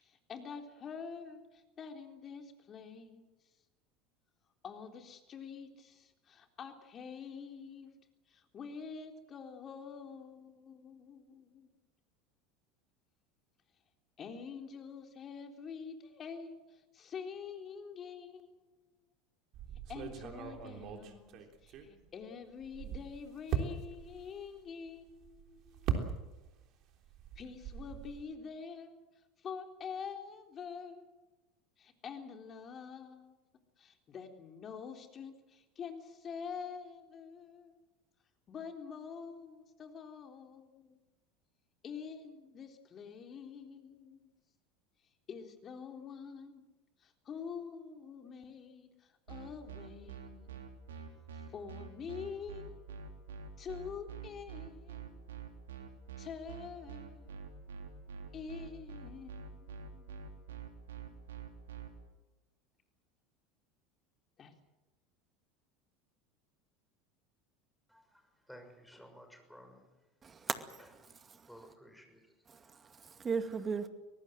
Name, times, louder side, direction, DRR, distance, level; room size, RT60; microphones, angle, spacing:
voice 1, 0.0-3.2 4.6-7.9 8.3-11.7 14.2-18.8 19.9-26.2 27.4-28.9 29.4-31.1 31.8-33.4 33.8-37.8 38.5-41.0 41.8-44.3 45.3-46.7 47.0-50.6 51.5-52.9 53.6-55.5 56.2-57.5 58.3-60.7 64.4-64.5, left 6 dB, 40° left, 4 dB, 3.9 m, -46 dB
sound 1, 19.5-22.2 22.6-26.7 26.9-28.2, right 7 dB, 50° right, 3.5 m, -39 dB
sound 2, 49.3-61.9, right 6 dB, 85° right, 3.3 m, -46 dB
voice 2, 67.9-70.0 70.8-70.9 71.3-72.7, equal, ahead, 5 dB, 6.4 m, -56 dB
voice 3, 70.2-70.8 71.3-71.4 72.5-73.9, right 5 dB, 30° right, 9 dB, 2.3 m, -37 dB
24.0 x 19.0 x 7.7 m, 1.1 s
hypercardioid pair, 80°, 0 cm